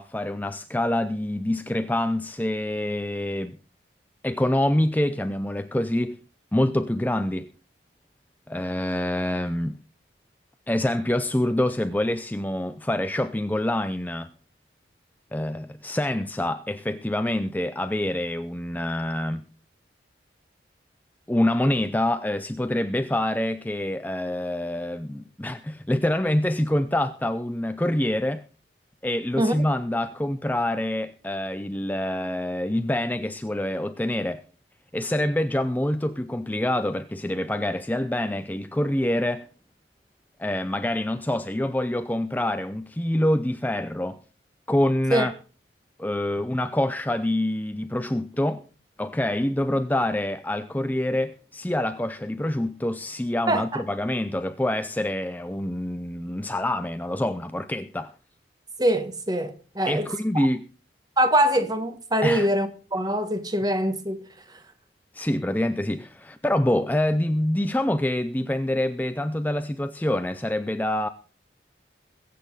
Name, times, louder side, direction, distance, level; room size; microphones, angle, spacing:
voice 1, 0.0-3.6 4.2-6.2 6.5-7.5 8.5-9.8 10.7-14.3 15.3-19.4 21.3-28.4 29.0-34.4 34.9-39.5 40.4-44.2 44.7-45.3 46.0-48.6 49.0-58.1 59.9-60.6 62.2-62.5 65.1-71.1, left 1 dB, 10° left, 0.5 m, -26 dB
voice 2, 53.5-53.8 58.8-60.5 61.2-64.2 64.5-64.6, right 1 dB, 20° right, 1.6 m, -24 dB
22.0 x 8.5 x 3.9 m
head